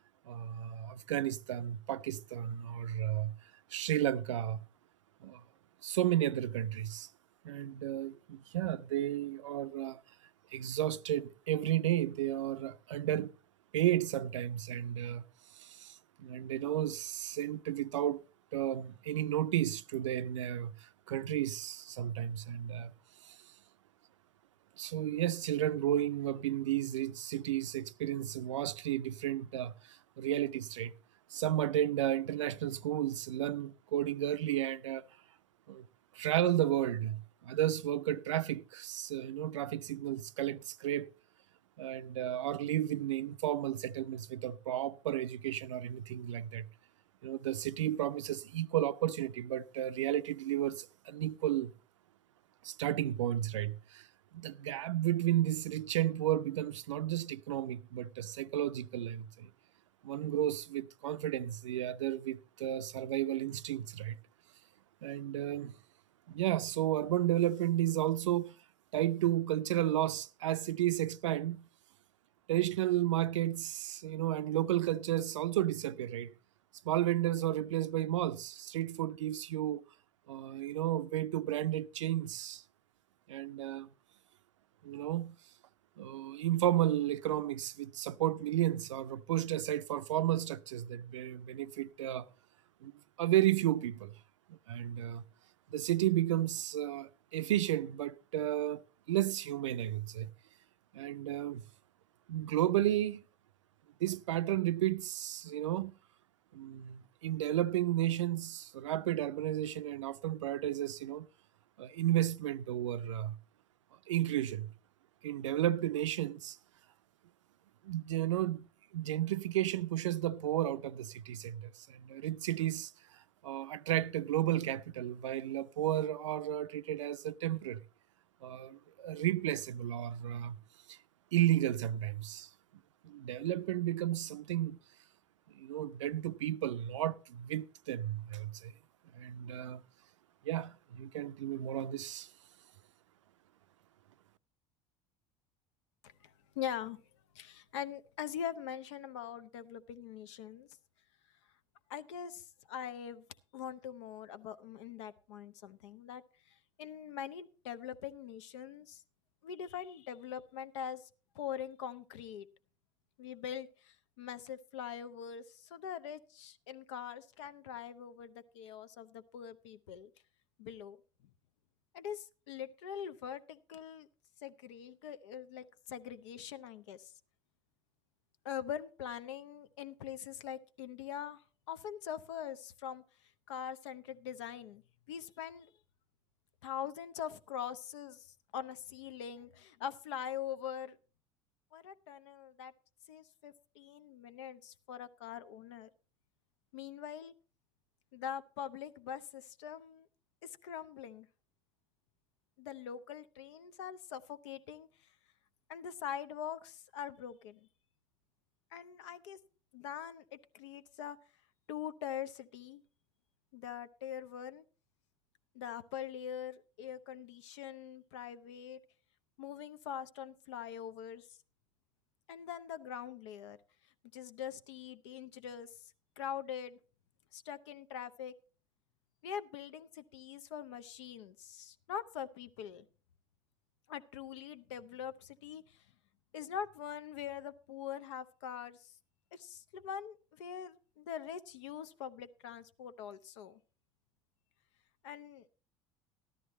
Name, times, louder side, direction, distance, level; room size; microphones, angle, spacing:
voice 1, 0.2-3.3 3.7-4.6 5.2-5.4 5.8-7.1 7.4-10.0 10.5-13.3 13.7-15.2 15.5-18.2 18.5-22.9 23.2-23.4 24.8-30.9 31.3-35.0 35.7-35.9 36.1-41.1 41.8-46.7 47.2-51.7 52.6-54.1 54.3-59.5 60.0-64.2 65.0-65.7 66.3-68.6 68.9-71.7 72.5-76.3 76.8-79.8 80.3-82.6 83.3-83.9 84.8-85.4 86.0-92.3 92.8-92.9 93.2-94.2 94.5-95.2 95.7-98.8 99.1-100.3 100.9-101.6 102.3-103.2 104.0-106.0 106.5-111.3 111.8-113.4 114.1-114.7 115.2-116.6 117.8-118.7 118.9-122.9 123.4-127.8 128.4-130.6 130.9-131.0 131.3-132.5 133.0-134.8 135.5-138.7 139.1-139.8 140.4-142.3, right 12 dB, 70° right, 0.5 m, -33 dB
voice 2, 146.0-147.0 147.3-150.7 151.9-153.3 153.5-159.0 159.4-161.1 161.3-162.5 163.2-170.1 170.6-171.0 171.9-174.1 174.4-177.1 178.4-183.0 183.5-184.8 185.1-185.7 186.6-191.0 191.7-192.7 193.1-195.9 196.7-197.3 198.1-200.1 200.4-201.3 202.6-204.9 205.7-207.7 208.7-209.4 209.7-211.2 211.7-212.8 213.5-214.6 215.5-218.8 219.4-221.4 222.3-223.6 224.1-225.7 226.2-226.8 227.3-228.3 229.2-232.9 233.9-235.8 236.3-238.9 239.3-243.6 245.0-245.5, left 9 dB, 65° left, 0.8 m, -43 dB
13.5 x 12.5 x 3.0 m
figure-of-eight pair, 65°, 16 cm